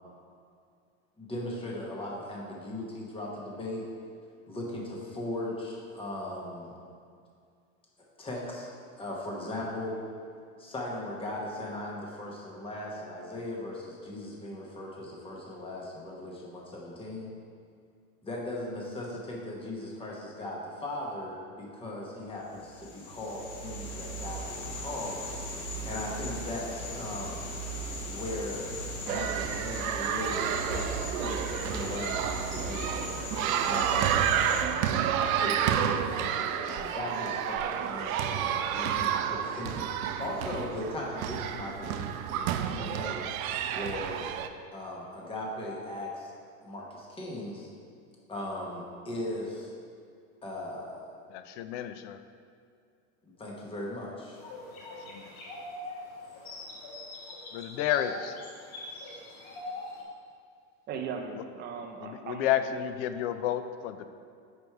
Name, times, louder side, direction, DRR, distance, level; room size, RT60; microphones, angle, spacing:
voice 1, 1.2-3.9 4.5-6.8 8.2-8.7 9.0-10.0 10.6-17.3 18.2-25.2 25.8-27.5 28.0-28.8 29.0-33.1 33.6-34.9 35.4-39.8 40.2-43.2 43.7-44.3 44.7-46.3 46.6-47.7 48.3-49.7 50.4-51.1 53.2-54.4, left 1 dB, 15° left, -3 dB, 1.1 m, -38 dB
sound 1, 22.5-34.7, right 1 dB, 90° left, 1.1 m, -38 dB
sound 2, 29.1-44.5, right 9 dB, 75° right, 0.5 m, -30 dB
voice 2, 51.3-52.2 55.1-55.3 57.5-58.4 62.0-64.1, left 11 dB, 60° left, 10 dB, 0.5 m, -31 dB
sound 3, 54.3-60.0, left 2 dB, 40° left, 1.3 m, -42 dB
voice 3, 60.9-62.8, right 6 dB, 25° right, 3 dB, 0.5 m, -38 dB
5.1 x 4.7 x 4.7 m, 2.3 s
supercardioid pair, 130°, 42 cm